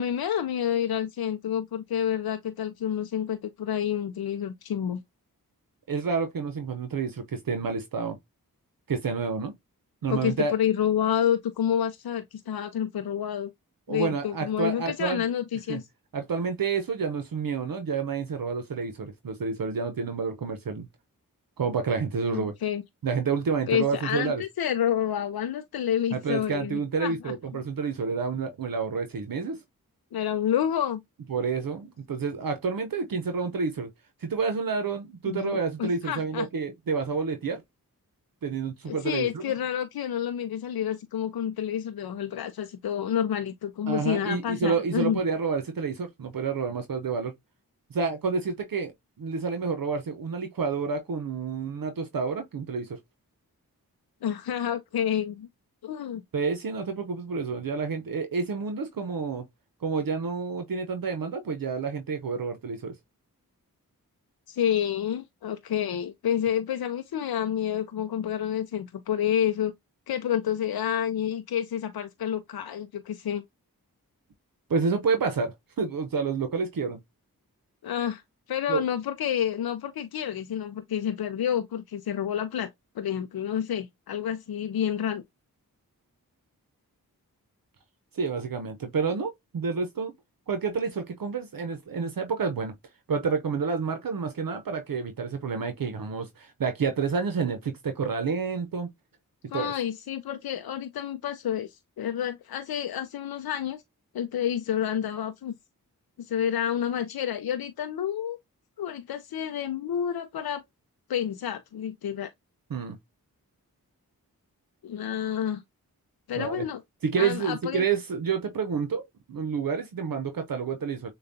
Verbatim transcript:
A mí me da miedo ir al centro porque de verdad, ¿qué tal que uno se encuentre por ahí un televisor chimbo? Es raro que uno se encuentre un televisor que esté en mal estado, que esté nuevo, ¿no? O que esté Normalmente, por ahí robado. ¿Tú cómo vas a saber que estaba, que no fue robado? o De, bueno, to- como actual, dijo que se ven las actual, noticias. actualmente eso ya no es un miedo, ¿no? Ya nadie se roba los televisores. Los televisores ya no tienen un valor comercial como para que la gente se los robe. Ok. La gente últimamente Pues roba sus celulares. antes se robaban los Ay, pero es que antes televisores. un televisor, comprarse un televisor era una- un ahorro de seis meses. Era un lujo. Por eso. Entonces, actualmente, ¿quién se roba un televisor? Si tú fueras un ladrón, tú te Yo. robarías un televisor sabiendo que te vas a boletear teniendo un super Sí, es que televisor. es raro que uno lo mire salir así como con un televisor debajo del brazo, así todo normalito, como si Ajá, nada y, y solo, pasara. y solo podría robar ese televisor, no podría robar más cosas de valor. O sea, con decirte que le sale mejor robarse una licuadora con una tostadora que un televisor. Ok. Pues sí, no te preocupes por eso. Ya la gente, e- ese mundo es como, como ya no tiene tanta demanda, pues ya la gente dejó de robar televisores. Sí, ok. Pensé, pues a mí se me da miedo cómo compraron el centro por eso, que de pronto se dañe y que se desaparezca el local, yo qué sé. Pues eso puede pasar. O sea, los locales quiebran. Ah, pero Lo- no porque, no porque quiere, sino porque se perdió, porque se robó la plata, por ejemplo, no sé, algo así bien raro. Sí, básicamente. Pero no, de resto, cualquier televisor que compres en, es- en esta época es bueno. Pero te recomiendo las marcas más que nada para que evitar ese problema de que, digamos, de aquí a tres años en Netflix te corra lento y todo eso. Ay, sí, porque ahorita me pasó eso, ¿verdad? Hace, hace unos años el televisor andaba, uf, eso era una machera, y ahorita no, ahorita se demora para pensar, literal. Mm, Ah, pero vale. bueno, Si quieres, am- si apare- quieres, yo te pregunto los lugares y te mando catálogo de televisor.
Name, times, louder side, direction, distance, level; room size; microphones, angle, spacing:
voice 1, 0.0-5.0 10.1-13.5 13.9-15.8 22.2-22.8 23.7-27.3 30.1-31.0 35.3-36.5 38.9-45.2 54.2-55.5 55.8-56.2 64.5-69.7 70.1-73.4 77.8-78.2 78.5-82.7 83.0-85.2 99.5-103.8 104.1-105.5 106.2-108.4 108.8-110.6 111.1-112.3 114.8-115.6 116.3-116.8 117.2-117.9, left 9 dB, 80° left, 0.5 m, -29 dB
voice 2, 5.9-8.2 8.9-9.6 10.0-10.6 13.9-15.3 15.7-15.8 16.1-20.9 21.6-22.6 23.0-24.4 26.1-29.6 31.3-33.9 34.2-37.6 38.4-39.5 43.9-47.3 47.9-48.9 49.2-53.0 56.3-59.4 59.8-63.0 74.7-77.0 78.7-78.8 88.1-90.1 90.5-92.8 93.1-98.9 99.5-99.7 112.7-113.0 116.4-116.6 117.0-121.1, right 5 dB, 65° right, 0.8 m, -29 dB
6.6 x 2.3 x 2.6 m
cardioid pair, 40°, 36 cm